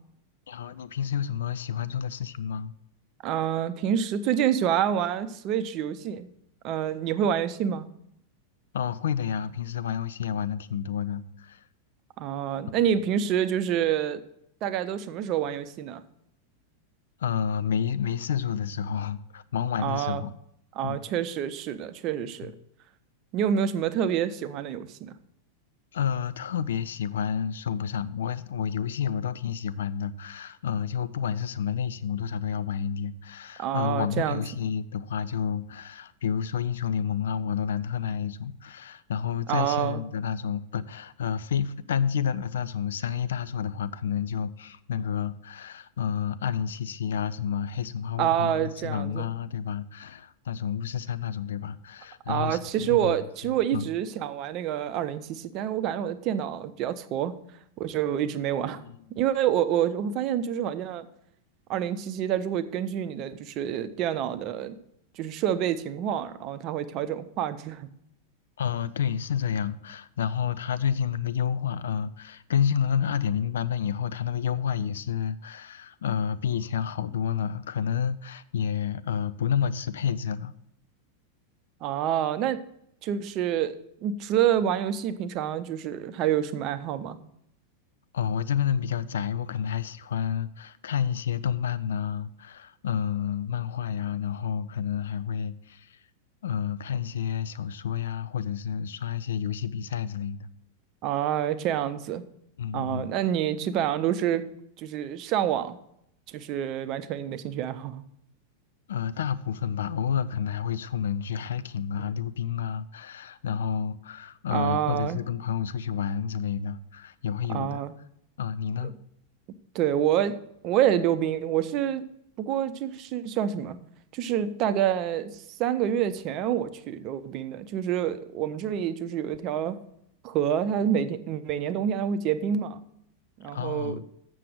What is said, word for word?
你好，你平时有什么喜欢做的事情吗？呃，平时最近喜欢玩 Switch 游戏，呃，你会玩游戏吗？哦，会的呀，平时玩游戏也玩的挺多的。啊、那你平时就是大概都什么时候玩游戏呢？呃，没没事做的时候，忙完的时候。啊啊，嗯确实是的，确实嗯。是。你有没有什么特别喜欢的游戏呢？呃，特别喜欢说不上，我我游戏我都挺喜欢的，呃，就不管是什么类型，我多少都要玩一点。呃，啊，网络游这样子戏的话就，比如说英雄联盟啊、瓦罗兰特那一种，然后在线啊的那种不，呃，非单机的那种三 A 大作的话，可能就那个，呃，二零七七啊，什么黑神话悟空啊、啊，这只样子狼啊，对吧？那种巫师三那种，对吧？然后啊。其实我其实我一嗯。直想玩那个二零七七，但是我感觉我的电脑比较矬，我就一直没玩。因为我我我会发现就是好像二零七七它是会根据你的就是电脑的，就是设备情况，然后它会调整画质。呃，对，是这样。然后它最近那个优化，呃，更新了那个二点零版本以后，它那个优化也是，呃，比以前好多了，可能也呃不那么吃配置了。啊。那就是你除了玩游戏，平常就是还有什么爱好吗？哦，我这个人比较宅，我可能还喜欢看一些动漫呐、嗯、漫画呀，然后可能还会呃看一些小说呀，或者是刷一些游戏比赛之类的。啊，这样子。啊，嗯嗯。那你基本上都是就是上网，就是完成你的兴趣爱好。呃，大部分吧，偶尔可能还会出门去 hiking 啊、溜冰啊，然后呃，或者是啊跟朋友出去玩之类的，也会有的。啊，啊、你呢？对，我我也溜冰，我是不过就是叫什么，就是大概三个月前我去溜冰的，就是我们这里就是有一条河，它每天嗯每年冬天它会结冰嘛，然后哦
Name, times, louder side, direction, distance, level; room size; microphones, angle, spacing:
voice 1, 0.5-2.7 8.7-11.6 17.2-20.3 20.8-21.0 22.4-22.5 25.9-53.2 53.7-53.9 58.8-59.0 68.6-80.5 88.1-96.0 96.4-100.5 102.6-103.1 108.9-117.8 118.4-118.9 133.5-134.0, left 8 dB, 65° left, 0.4 m, -30 dB
voice 2, 3.2-6.3 6.6-7.9 12.2-14.2 14.6-16.0 19.8-20.2 20.8-22.5 23.3-25.2 33.6-34.4 39.5-40.0 48.2-49.2 52.3-57.3 57.8-58.8 59.2-61.1 61.7-64.7 65.2-67.9 81.8-82.6 83.0-83.8 84.0-87.2 101.0-102.2 102.7-104.4 104.8-105.8 106.3-108.1 114.5-115.2 117.5-117.9 118.8-118.9 119.7-120.3 120.6-122.0 122.4-123.8 124.1-129.8 130.2-132.8 133.4-133.9, right 10 dB, 40° right, 0.6 m, -27 dB
7.6 x 6.2 x 6.4 m
figure-of-eight pair, 90°, 0 cm